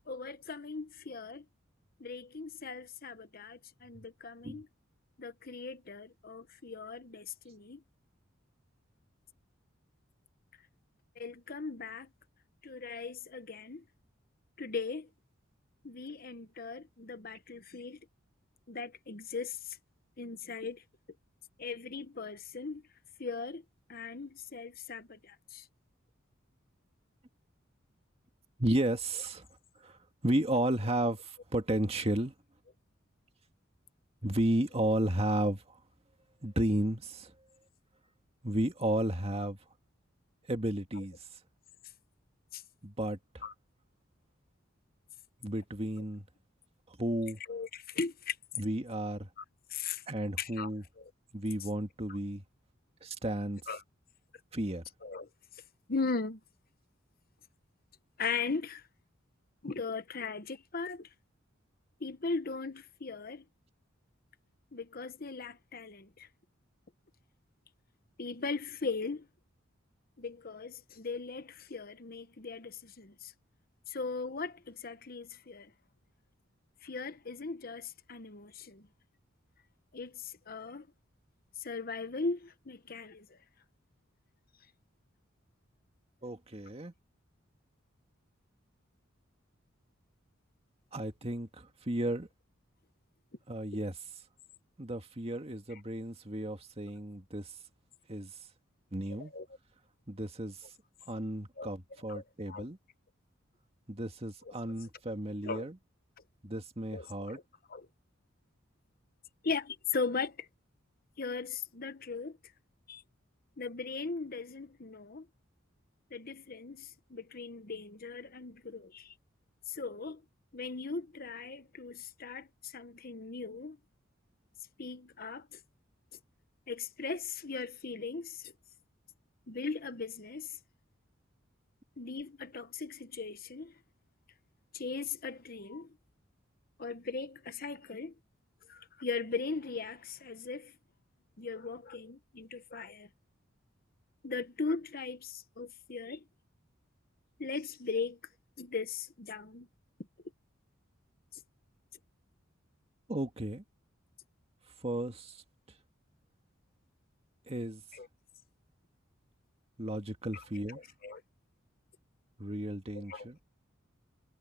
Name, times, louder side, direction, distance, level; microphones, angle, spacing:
voice 1, 0.0-1.4 2.0-4.7 5.2-7.8 11.2-12.1 12.6-13.8 14.6-15.1 15.8-18.0 18.7-19.8 20.2-20.8 21.6-22.8 23.2-23.6 23.9-25.7 35.3-35.4 42.5-42.6 43.4-43.5 47.5-48.4 49.4-49.5 49.7-50.0 50.4-50.7 51.0-51.1 53.7-53.8 55.0-55.3 55.5-55.6 55.9-56.4 58.2-58.8 59.6-61.1 62.0-63.4 64.7-66.3 68.2-69.3 70.2-73.3 73.9-75.7 76.8-78.9 79.9-80.9 81.6-83.4 95.7-95.8 99.2-99.5 101.6-101.7 102.1-102.6 104.4-104.5 105.4-105.7 106.9-107.4 107.7-107.9 109.4-110.5 111.2-112.4 112.9-113.0 113.6-115.3 116.1-119.1 119.7-120.2 120.5-123.8 124.8-125.6 126.7-128.5 129.5-130.6 132.0-133.7 134.7-136.0 136.8-138.1 138.7-140.7 141.4-143.1 144.2-146.2 147.4-148.2 148.6-149.7 151.3-151.4 157.9-158.1 160.3-161.2 162.9-163.3, left 4 dB, 45° left, 1.0 m, -39 dB
voice 2, 28.6-29.5 29.8-32.3 34.2-35.8 36.4-37.3 38.4-39.6 40.5-41.2 42.8-43.4 45.4-46.2 46.9-47.4 48.6-49.3 50.1-50.8 51.3-52.4 53.0-53.6 54.5-54.8 86.2-86.9 90.9-92.3 93.5-93.9 94.8-97.5 98.1-98.3 98.9-99.3 100.1-100.6 101.1-102.8 103.9-105.7 106.4-107.4 153.1-153.6 154.8-155.4 157.5-157.8 159.8-160.8 162.4-163.4, right 1 dB, 30° right, 1.9 m, -33 dB
head